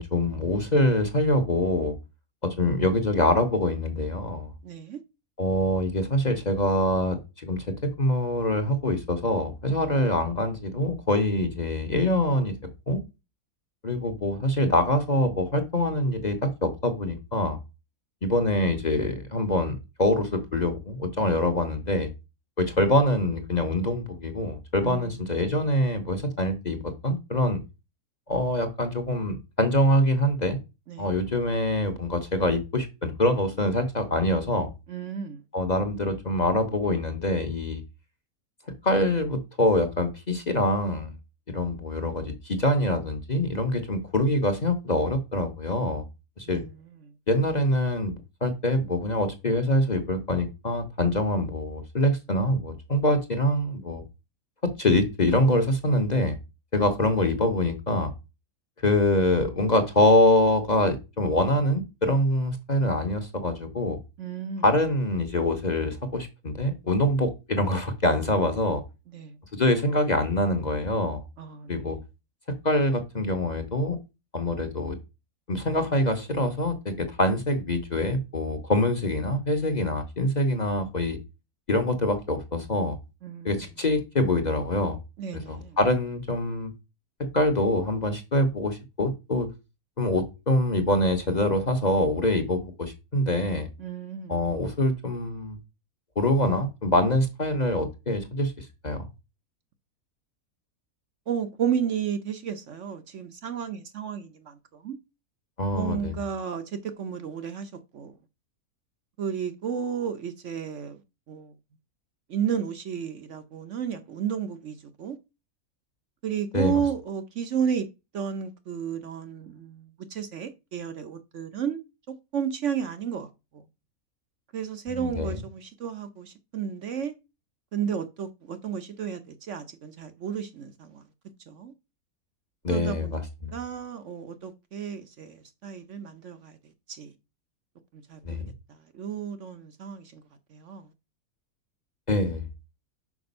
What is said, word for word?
좀 옷을 사려고 어 좀 여기저기 알아보고 있는데요. 네. 어 이게 사실 제가 지금 재택근무를 하고 있어서 회사를 안 간 지도 거의 이제 일 년이 됐고, 그리고 뭐 사실 나가서 뭐 활동하는 일이 딱히 없다 보니까 이번에 이제 한번 겨울옷을 보려고 옷장을 열어봤는데 거의 절반은 그냥 운동복이고 절반은 진짜 예전에 뭐 회사 다닐 때 입었던 그런 어 약간 쪼금 단정하긴 한데 어 네. 요즘에 뭔가 제가 입고 싶은 그런 옷은 살짝 아니어서 음. 어 나름대로 좀 알아보고 있는데, 이 색깔부터 약간 핏이랑 이런 뭐 여러 가지 디자인이라든지 이런 게 좀 고르기가 생각보다 어렵더라고요. 사실 음. 옛날에는 살 때 뭐 그냥 어차피 회사에서 입을 거니까 단정한 뭐 슬랙스나 뭐 청바지랑 뭐 셔츠, 니트 이런 거를 샀었는데, 제가 그런 걸 입어 보니까 그 뭔가 제가 좀 원하는 그런 스타일은 아니었어 가지고 음. 다른 이제 옷을 사고 싶은데 운동복 이런 거밖에 안 사 봐서 네. 도저히 생각이 안 나는 거예요. 아 네. 그리고 색깔 같은 경우에도 아무래도 좀 생각하기가 싫어서 되게 단색 위주의 뭐 검은색이나 회색이나 흰색이나 거의 이런 것들밖에 없어서 되게 음. 칙칙해 보이더라고요. 그래서 네네. 다른 좀 색깔도 한번 시도해 보고 싶고, 또 좀 옷 좀 이번에 제대로 사서 오래 입어 보고 싶은데 음. 어 옷을 좀 고르거나 좀 맞는 스타일을 어떻게 찾을 수 있을까요? 어 고민이 되시겠어요. 지금 상황이 상황이니만큼. 아 네. 뭔가 재택근무를 오래 하셨고 그리고 이제 뭐 있는 옷이라고는 약간 운동복 위주고 네 그리고 맞습니다. 어 기존에 입던 그런 무채색 계열의 옷들은 조금 취향이 아닌 것 같고 그래서 음 새로운 걸 네. 좀 시도하고 싶은데 근데 어떤 어떤 걸 시도해야 될지 아직은 잘 모르시는 상황. 그쵸? 그러다 네 맞습니다. 보니까 어 어떻게 이제 스타일을 만들어 가야 될지 조금 잘 네. 모르겠다. 요런 상황이신 것 같아요. 네.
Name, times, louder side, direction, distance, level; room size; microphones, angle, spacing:
voice 1, 0.0-1.9 2.4-4.5 5.4-12.5 12.9-13.0 13.8-17.6 18.2-22.1 22.6-27.6 28.3-30.6 31.0-34.7 35.5-37.8 38.8-41.1 41.5-46.1 46.4-46.6 47.3-54.0 54.8-56.4 56.7-58.1 58.8-64.0 64.6-68.8 69.5-71.2 71.7-72.0 72.6-74.0 74.3-75.0 75.5-81.2 81.7-83.0 83.4-85.0 85.3-86.7 87.2-89.5 90.0-93.7 94.3-95.6 96.2-99.1 105.6-106.1 116.5-116.8 124.9-125.4 132.6-133.6 138.2-138.5 142.1-142.5, left 1 dB, 35° left, 1.0 m, -25 dB
voice 2, 4.6-5.0 24.8-25.1 30.9-31.2 34.9-35.4 46.5-46.7 64.2-64.6 69.1-69.4 71.4-71.9 83.2-83.6 85.2-85.8 93.8-94.4 101.3-105.0 105.7-108.1 109.2-111.0 111.3-111.5 112.3-115.2 116.2-117.9 118.1-121.8 122.3-123.3 123.5-123.6 124.5-127.1 127.7-131.0 131.5-131.7 132.7-133.2 133.5-136.6 136.9-137.1 138.1-138.4 138.7-140.2 140.5-140.9, right 8 dB, 60° right, 1.0 m, -32 dB
6.1 x 5.1 x 5.3 m
omnidirectional pair, 1.6 m